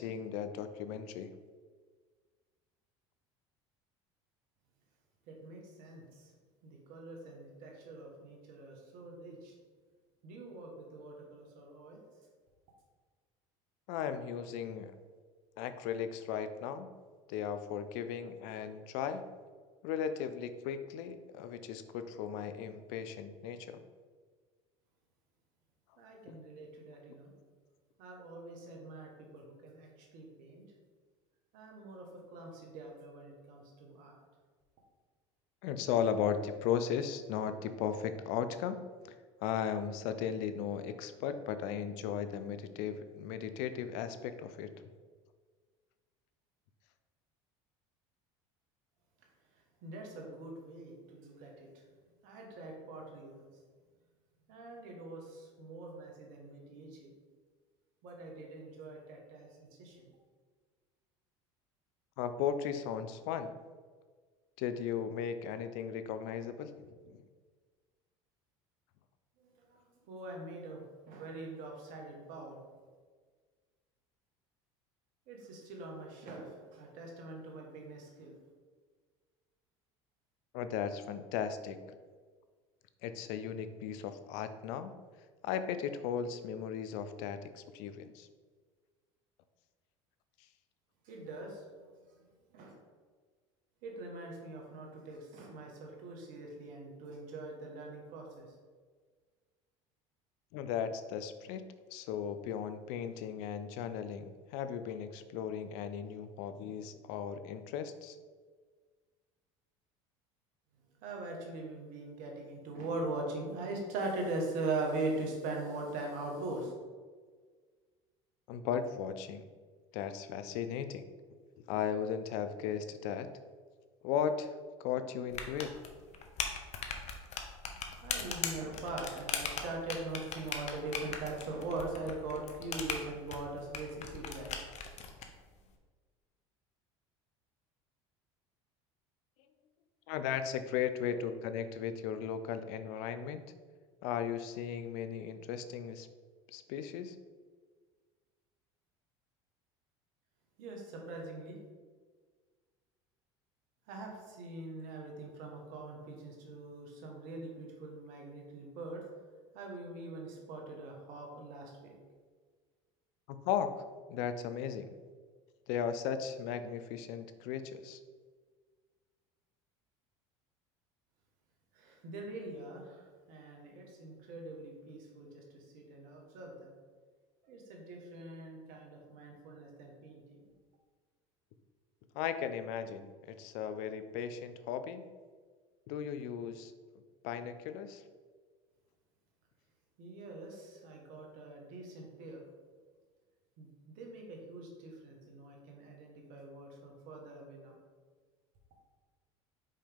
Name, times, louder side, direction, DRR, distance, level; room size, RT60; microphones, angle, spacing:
voice 1, 0.0-1.3 13.9-14.9 15.6-16.9 17.3-19.2 19.8-23.8 35.6-38.8 39.4-44.7 62.2-63.5 64.6-66.9 80.5-82.0 83.0-84.9 85.4-88.3 100.5-101.6 101.9-108.2 118.5-119.4 119.9-121.0 121.7-123.3 124.0-124.5 124.8-125.7 140.1-143.4 144.0-146.1 146.5-147.2 163.3-163.8 164.1-164.9 165.7-168.0 182.1-185.0 185.9-186.7 187.2-188.0, left 8 dB, 70° left, 10 dB, 0.5 m, -36 dB
voice 2, 5.3-6.3 6.6-9.5 10.2-12.0 26.0-27.3 28.0-30.7 31.5-34.1 49.2-49.3 49.5-51.9 52.2-53.4 54.5-57.1 58.0-60.1 69.4-72.6 75.3-78.4 91.0-92.8 93.8-98.6 111.0-116.7 128.0-134.6 150.6-151.6 153.9-159.0 159.5-161.9 171.7-176.7 177.4-180.5 190.0-192.4 193.6-197.8, right 2 dB, 65° right, 1 dB, 1.5 m, -42 dB
sound 1, 125.3-135.3, left 6 dB, 50° left, 0.8 m, -39 dB
5.4 x 4.9 x 3.6 m, 1.5 s
hypercardioid pair, 80°, 15 cm